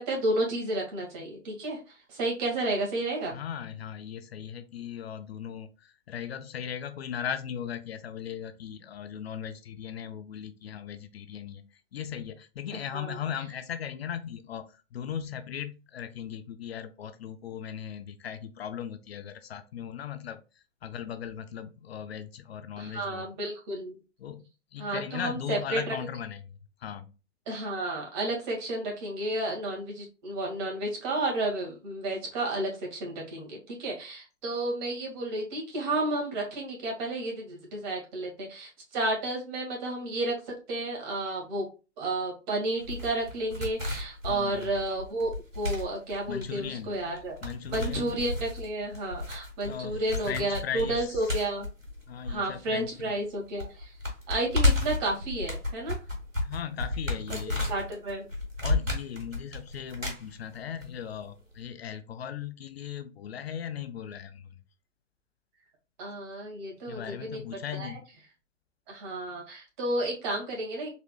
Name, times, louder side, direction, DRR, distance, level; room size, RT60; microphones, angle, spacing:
voice 1, 0.0-3.3 12.7-13.2 22.8-24.0 24.8-25.9 27.5-41.7 42.0-47.4 47.7-51.7 52.3-54.0 54.3-56.0 57.3-57.4 57.7-58.2 66.0-67.4 67.7-68.0 68.9-70.9, right 2 dB, 35° right, 0 dB, 2.0 m, -32 dB
voice 2, 3.3-20.4 20.8-23.3 24.2-24.4 24.7-26.4 26.8-27.1 44.3-44.7 46.3-47.0 47.4-48.1 49.7-50.0 50.3-51.3 52.1-53.1 56.4-57.8 58.6-64.6 66.9-68.0, left 9 dB, 55° left, 11 dB, 0.5 m, -38 dB
sound 1, 42.8-52.9 53.1-53.2 53.6-60.9 61.1-61.2, left 2 dB, 85° right, 2.1 m, -32 dB
4.1 x 4.1 x 2.3 m, 0.32 s
figure-of-eight pair, 115°, 38 cm